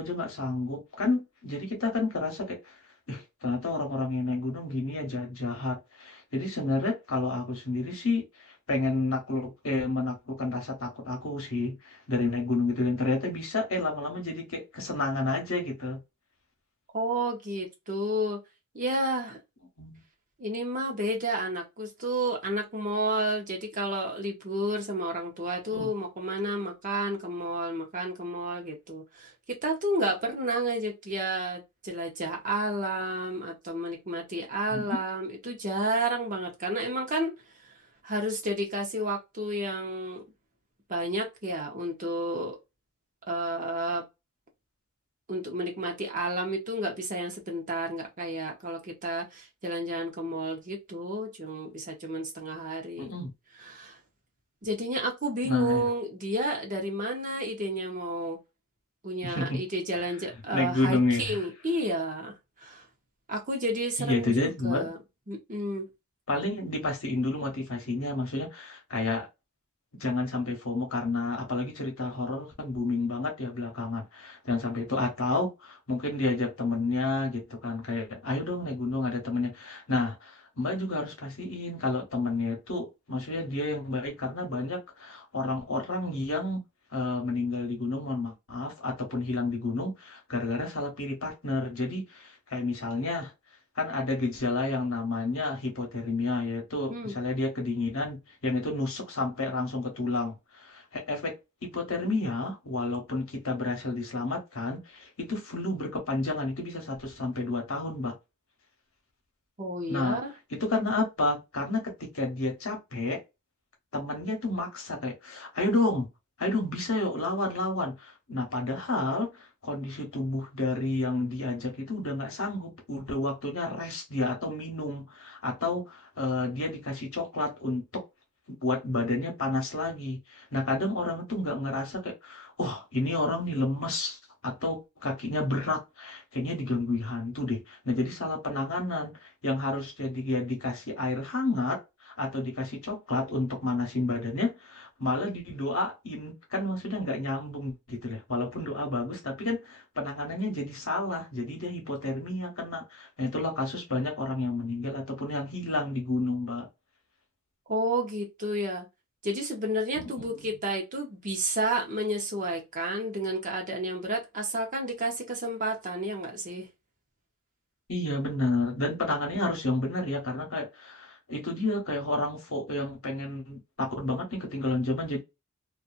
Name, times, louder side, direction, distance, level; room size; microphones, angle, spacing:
voice 1, 0.0-2.7 3.1-8.2 8.7-16.0 19.8-20.0 25.7-25.9 34.7-35.0 53.0-53.3 55.4-55.9 59.2-59.6 60.5-61.4 64.0-64.9 66.3-69.3 70.0-86.6 86.9-93.3 93.8-101.4 101.7-108.2 109.9-110.2 110.5-113.2 113.9-116.1 116.4-119.3 119.6-128.0 128.6-134.2 134.4-156.7 159.9-160.3 167.9-175.2, left 2 dB, 65° left, 1.1 m, -30 dB
voice 2, 16.9-18.4 18.7-19.4 20.4-37.3 38.0-40.2 40.9-42.6 43.3-44.0 45.3-53.1 53.7-54.0 54.6-58.4 59.0-62.3 62.6-62.8 63.3-65.0 65.3-65.9 96.9-97.1 109.6-110.3 157.7-158.9 159.2-166.7, right 1 dB, 35° right, 0.8 m, -31 dB
2.7 x 2.4 x 2.4 m
head